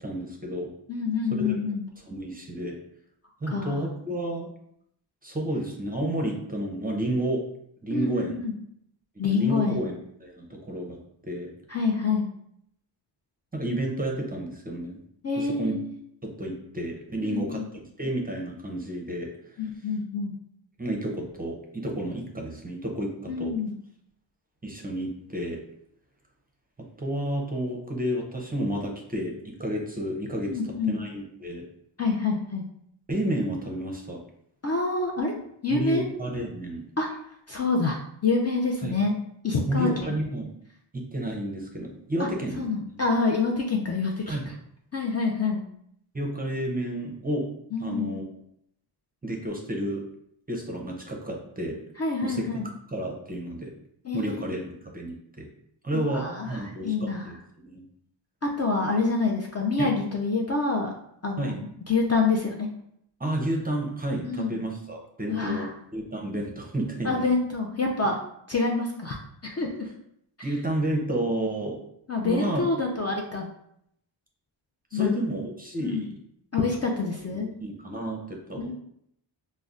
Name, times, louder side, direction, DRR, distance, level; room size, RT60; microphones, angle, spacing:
voice 1, 0.0-0.7 1.3-1.5 2.1-2.8 3.4-4.5 5.2-7.4 7.8-8.4 9.3-11.0 11.3-11.5 13.5-15.0 15.4-15.7 16.2-19.7 20.8-23.5 24.6-25.6 27.0-30.5 30.9-31.6 33.1-34.2 35.7-36.8 38.8-38.9 39.7-40.5 40.9-42.9 44.3-44.4 46.1-47.5 47.8-48.2 49.2-50.0 50.5-51.8 52.2-53.7 54.1-54.6 54.9-55.5 55.8-57.4 57.7-57.8 59.8-59.9 61.4-61.6 63.2-67.3 70.4-71.8 72.2-72.6 74.9-76.1 77.6-78.7, right 1 dB, 20° right, 0 dB, 0.5 m, -31 dB
voice 2, 0.9-1.8 3.5-3.8 7.9-8.5 9.2-9.8 11.7-12.3 15.2-15.9 17.2-17.6 19.6-20.3 23.3-23.7 30.5-31.0 32.0-32.6 34.6-35.3 35.6-36.0 37.0-37.1 37.5-39.1 39.4-40.1 42.2-42.3 42.6-44.5 44.9-45.6 47.7-48.2 52.0-52.7 54.0-54.6 55.9-57.3 58.4-60.9 61.2-61.5 61.9-62.7 64.2-64.6 65.3-65.7 67.0-68.2 68.5-69.2 69.4-69.9 72.1-73.5 74.9-75.1 75.8-76.1 76.5-77.5 78.6-78.7, left 4 dB, 35° left, 0 dB, 0.4 m, -27 dB
5.1 x 2.1 x 2.3 m, 0.72 s
wide cardioid pair, 125°, 48 cm